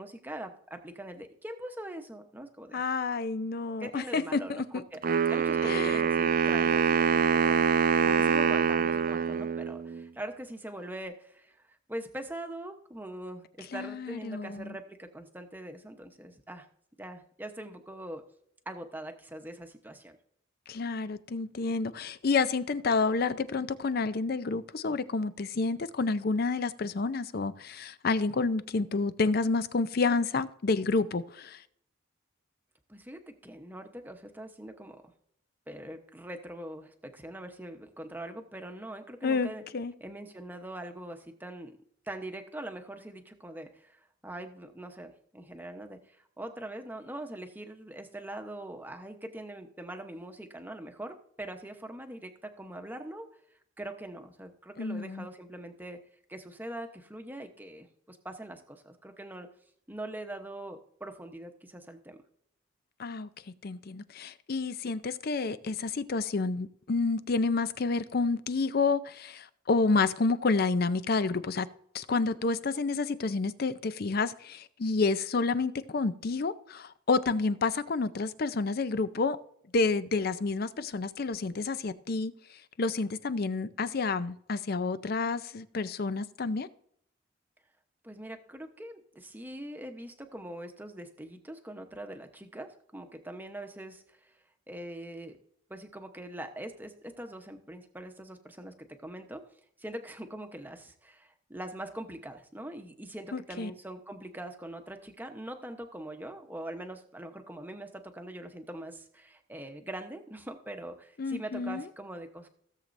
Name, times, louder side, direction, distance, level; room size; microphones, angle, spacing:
voice 1, 0.0-2.8 3.8-5.0 5.3-7.7 8.0-16.7 17.0-18.3 18.7-20.2 32.9-35.1 35.7-39.7 40.0-41.8 42.1-56.0 56.3-59.5 59.9-62.2 88.0-94.3 94.7-95.4 95.7-99.5 99.8-112.5, right 1 dB, 10° right, 0.9 m, -42 dB
voice 2, 2.7-4.8 5.7-6.0 13.7-14.8 20.7-31.6 39.2-39.9 54.8-55.3 63.0-63.3 63.6-71.7 71.9-79.4 79.7-82.3 82.8-86.7 103.3-103.7 111.2-111.8, left 4 dB, 50° left, 0.5 m, -29 dB
Wind instrument woodwind instrument, 5.0-10.0, right 7 dB, 45° right, 0.4 m, -25 dB
16.5 x 7.4 x 2.6 m
head